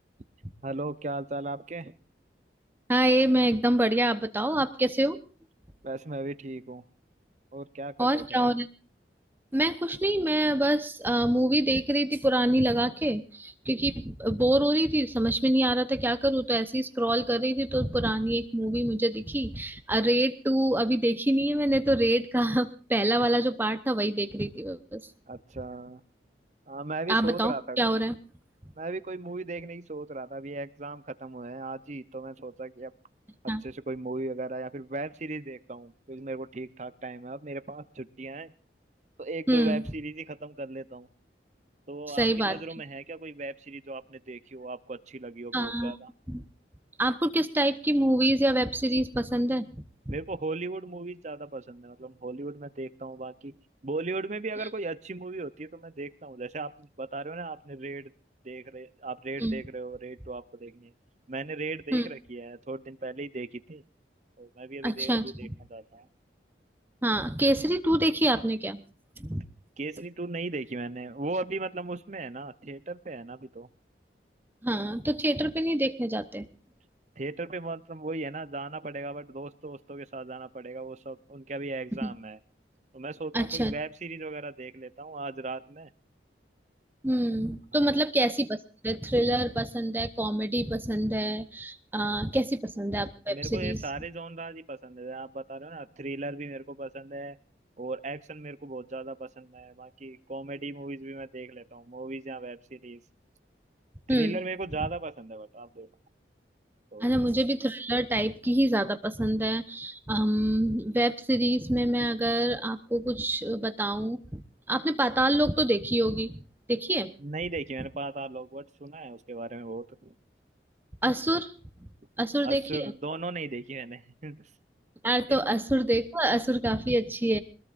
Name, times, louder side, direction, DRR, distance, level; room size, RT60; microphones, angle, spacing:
voice 1, 0.6-2.0 5.8-6.8 7.5-8.5 25.3-26.0 26.7-27.8 28.8-32.9 33.4-38.5 39.2-41.1 41.9-46.1 50.1-53.6 53.8-58.1 58.4-60.9 61.3-63.8 64.4-66.1 69.8-73.7 77.2-82.4 82.9-85.9 87.7-88.0 93.3-97.4 97.8-103.0 104.1-105.9 106.9-107.1 117.2-120.1 122.4-124.5 125.3-125.4, right 3 dB, 40° right, 14 dB, 0.8 m, -37 dB
voice 2, 2.9-5.2 8.0-8.7 9.5-25.0 27.1-28.1 33.5-33.6 39.5-39.8 42.1-42.6 45.5-46.0 46.3-46.4 47.0-49.7 59.4-59.6 61.9-62.1 64.8-65.5 67.0-68.8 69.2-69.4 74.6-76.5 82.0-82.1 83.3-83.7 87.0-88.6 88.8-93.8 104.1-104.4 107.0-114.4 114.7-116.4 116.7-117.1 121.0-121.5 122.2-122.9 125.0-127.4, right 1 dB, 10° right, 10 dB, 0.9 m, -26 dB
22.0 x 20.5 x 2.6 m, 0.35 s
head